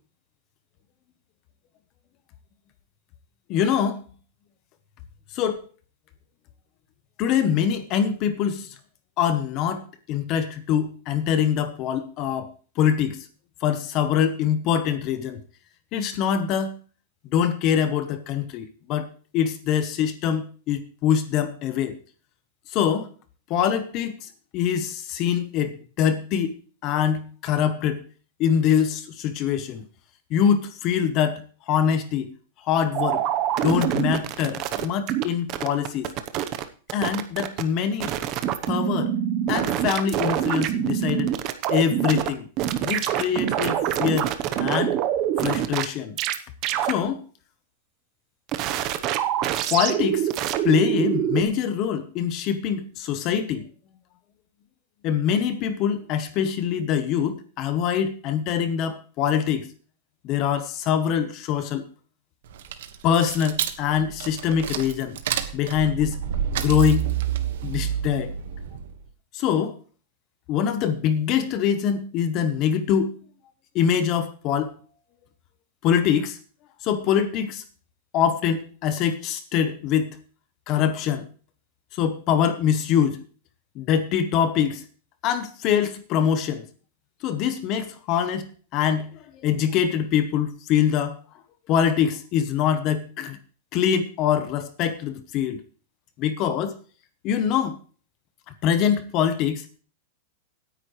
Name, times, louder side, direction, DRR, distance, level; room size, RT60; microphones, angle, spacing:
voice 1, 3.5-4.0 5.3-5.6 7.2-8.7 9.2-13.2 13.6-15.4 15.9-16.8 17.3-19.1 19.3-22.0 22.7-23.1 23.5-26.5 26.8-28.0 28.4-29.8 30.3-32.3 32.7-33.2 33.6-36.1 36.9-38.1 38.7-39.1 39.5-41.3 41.7-42.4 42.8-44.3 44.6-45.0 45.4-46.1 46.8-47.2 49.7-50.3 50.6-53.6 55.0-59.7 60.2-61.8 63.0-65.2 65.5-66.2 66.6-67.1 67.6-68.3 69.3-69.7 70.5-73.2 73.7-74.7 75.8-76.4 76.8-77.6 78.1-80.1 80.7-81.3 81.9-83.2 83.8-84.8 85.2-86.7 87.2-88.5 88.7-89.1 89.4-91.2 91.7-93.4 93.7-95.6 96.2-96.7 97.2-97.8 98.6-99.6, left 8 dB, 30° left, 11 dB, 0.9 m, -24 dB
sound 1, 32.9-35.2 35.5-36.6 36.9-37.6 38.0-42.3 42.6-45.9 46.2-46.4 46.6-46.9 48.5-51.4, right 11 dB, 30° right, 0.9 m, -25 dB
sound 2, 62.5-69.0, right 10 dB, 65° right, 1.4 m, -29 dB
17.0 x 10.0 x 3.2 m, 0.39 s
supercardioid pair, 170°, 0 cm